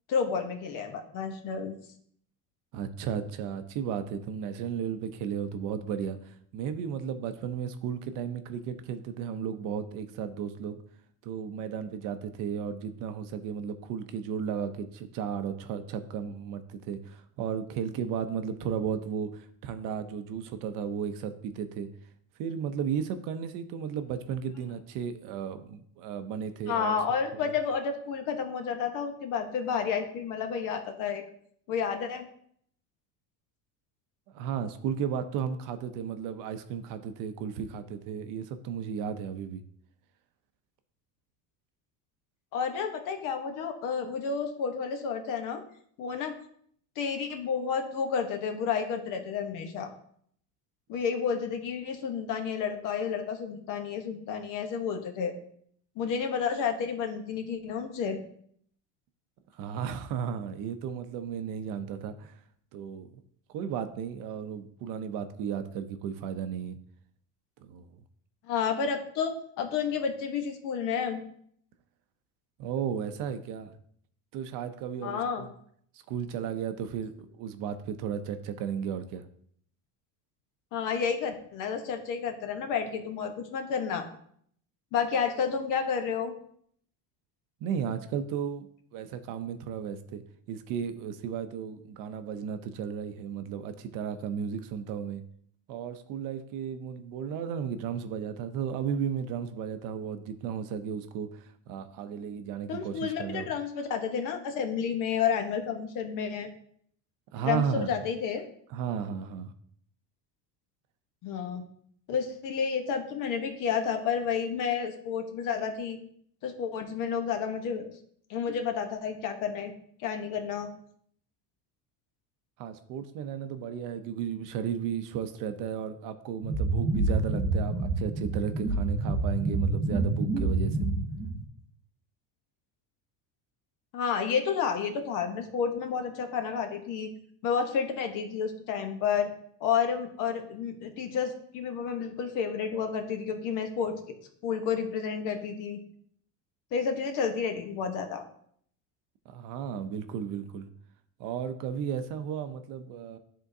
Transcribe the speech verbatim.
Throw ball में खेले हैं नेशनल्स। अच्छा अच्छा, अच्छी बात है, तुम नेशनल लेवल पे खेले हो तो बहुत बढ़िया। मैं भी मतलब बचपन में स्कूल के टाइम में क्रिकेट खेलते थे हम लोग, बहुत एक साथ दोस्त लोग। तो मैदान पे जाते थे और जितना हो सके मतलब खुल के जोर लगा के च- चार और छ छक्का मारते थे। और खेल के बाद मतलब थोड़ा बहुत वो ठंडा जो जूस होता था वो एक साथ पीते थे। फिर मतलब ये सब करने से ही तो मतलब बचपन के दिन अच्छे अ, अ, बने थे और हाँ, और उसके जब और जब स्कूल खत्म हो जाता था उसके बाद फिर बाहरी आइसक्रीम वाला भैया आता था एक, वो याद है? हाँ, स्कूल के बाद तो हम खाते थे, मतलब आइसक्रीम खाते थे, कुल्फी खाते थे, ये सब तो मुझे याद है अभी भी। और ना पता है क्या, वो जो अ, वो जो स्पोर्ट्स वाले शॉर्ट्स है ना, वो ना तेरी बहुत वो करते थे, बुराई करते रहते थे हमेशा। वो यही बोलते थे कि ये सुनता नहीं है लड़का, ये लड़का सुनता नहीं है, सुनता नहीं है, ऐसे बोलते थे। मुझे नहीं पता, शायद तेरी बनती नहीं थी ना उनसे। हाँ हाँ, ये तो मतलब मैं नहीं जानता था। तो कोई बात नहीं, और वो पुरानी बात को याद करके कोई फायदा नहीं है। तो हाँ, पर अब तो अब तो उनके बच्चे भी इसी स्कूल में हैं। ओ, ऐसा है क्या? तो शायद कभी अगर हाँ। स्कूल स्कूल चला गया तो फिर उस बात पे थोड़ा चर्चा करेंगे, और क्या। हाँ, यही करना है, बस चर्चा ही करते रहना बैठ के, तुम और कुछ मत करना। बाकी आजकल तुम क्या कर रहे हो? नहीं, आजकल तो वैसा काम में थोड़ा व्यस्त है। इसके सिवाय तो गाना बजना तो चल रहा ही है, मतलब अच्छी तरह का म्यूजिक सुनता हूँ मैं। और स्कूल लाइफ के मुझे बोल रहा था ना कि ड्रम्स बजाता था, तो अभी भी मैं ड्रम्स बजाता हूँ और जितना हो सके उसको आ, आगे लेके जाने की तुम कोशिश स्कूल में कर भी रहा तो हूँ। ड्रम्स बजाते थे ना, असेंबली में और एनुअल फंक्शन में। हाँ ड्रम्स तो हाँ बजाते ही थे। हाँ हाँ हाँ। हाँ, तो इसीलिए ये सब तो मैंने भी किया था, पर वही मैं स्पोर्ट्स में ज्यादा थी। तो स्पोर्ट्स में लोग ज्यादा मुझे मुझे पता था कि क्या करना है क्या नहीं करना। हाँ, स्पोर्ट्स में रहना तो बढ़िया है, क्योंकि शरीर भी स्वस्थ रहता है और आपको मतलब भूख भी ज़्यादा लगता है, आप अच्छे अच्छे तरह के खाने खा पाएंगे मतलब ज़्यादा भूख की वजह से। हाँ, ये तो था, ये तो था, मैं स्पोर्ट्स में बहुत अच्छा खाना खाती थी। मैं बहुत फिट रहती थी उस टाइम पर। और और टीचर्स की भी मैं बिल्कुल फेवरेट हुआ करती थी, क्योंकि मैं स्पोर्ट्स स्कूल को रिप्रेजेंट करती थी। तो ये सब चीजें चलती रहती थी बहुत ज्यादा। हाँ बिल्कुल बिल्कुल। और कभी ऐसा हुआ मतलब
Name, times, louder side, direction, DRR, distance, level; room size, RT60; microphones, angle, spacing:
voice 1, 0.1-1.7 26.7-31.2 31.7-32.3 42.5-45.6 46.0-46.3 47.0-49.9 50.9-55.3 56.0-58.2 68.5-69.3 69.6-71.2 75.0-75.5 80.7-84.1 84.9-86.3 102.7-106.5 107.4-108.4 111.2-111.6 112.1-116.0 116.4-117.8 118.3-119.7 120.0-120.7 133.9-137.1 137.4-139.3 139.6-144.0 144.4-145.8 146.7-148.2, left 6 dB, 55° left, 6 dB, 1.0 m, -30 dB
voice 2, 2.7-10.8 11.2-21.9 22.4-27.0 34.3-39.6 59.5-62.4 62.7-63.1 63.5-66.8 67.6-67.9 72.6-73.7 74.3-75.5 75.9-79.2 87.6-88.7 88.9-90.2 90.5-95.2 95.7-103.5 107.3-107.9 108.7-109.5 122.6-130.8 149.3-150.7 151.2-153.2, right 7 dB, 60° right, 10 dB, 0.6 m, -34 dB
sound 1, 126.4-131.5, right 2 dB, 35° right, 1.1 m, -28 dB
10.5 x 3.7 x 2.7 m, 0.64 s
cardioid pair, 160°, 38 cm